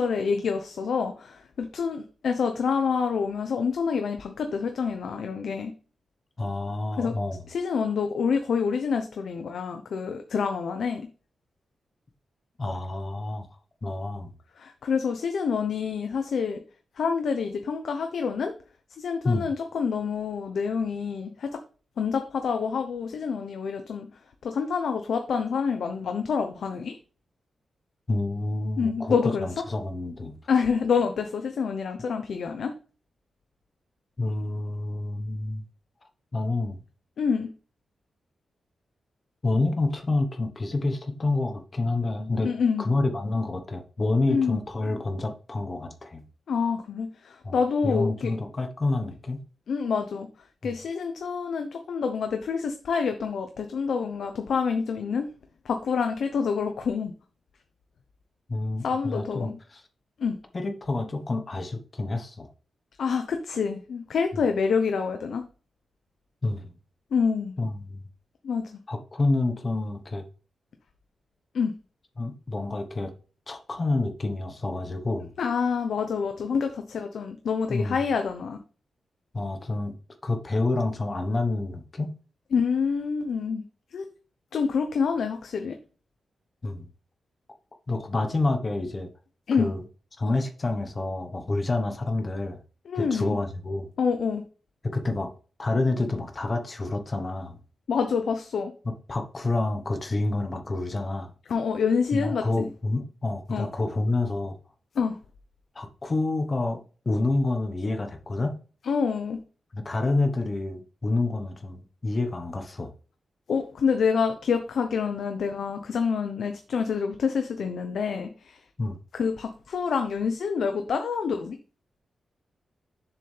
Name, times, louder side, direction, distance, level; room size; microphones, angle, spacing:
voice 1, 0.0-5.7 7.0-7.1 7.5-11.1 14.6-16.6 17.0-18.5 19.0-21.6 22.0-24.1 24.4-26.9 28.8-29.5 30.5-32.7 37.2-37.5 42.4-42.8 44.3-44.6 46.5-48.3 49.7-50.3 50.6-55.3 55.6-57.1 58.8-59.6 60.2-60.4 63.0-65.4 67.1-67.6 68.4-68.6 71.5-71.7 75.4-78.6 82.5-83.6 83.9-84.1 84.5-85.8 89.5-89.7 92.8-93.4 94.0-94.4 97.9-98.7 101.5-102.7 103.5-103.7 104.9-105.2 108.8-109.4 113.5-118.6 119.1-121.6, left 6 dB, 70° left, 0.8 m, -27 dB
voice 2, 6.4-7.4 12.6-13.5 13.8-14.3 19.2-19.5 28.1-30.4 34.2-35.6 36.3-36.8 39.4-42.5 42.8-46.3 47.4-49.4 50.6-50.7 58.5-59.8 60.5-62.5 66.4-66.7 67.6-68.0 68.9-70.2 72.2-73.1 73.5-75.3 77.7-78.0 79.3-80.0 80.2-82.2 86.6-86.9 87.9-89.1 89.6-89.8 90.2-92.6 92.9-93.9 94.8-95.3 95.6-97.6 98.8-101.3 102.1-104.6 105.7-108.6 109.7-112.9 118.8-119.0, left 2 dB, 30° left, 1.1 m, -28 dB
7.1 x 7.0 x 3.4 m
wide cardioid pair, 145°, 0 cm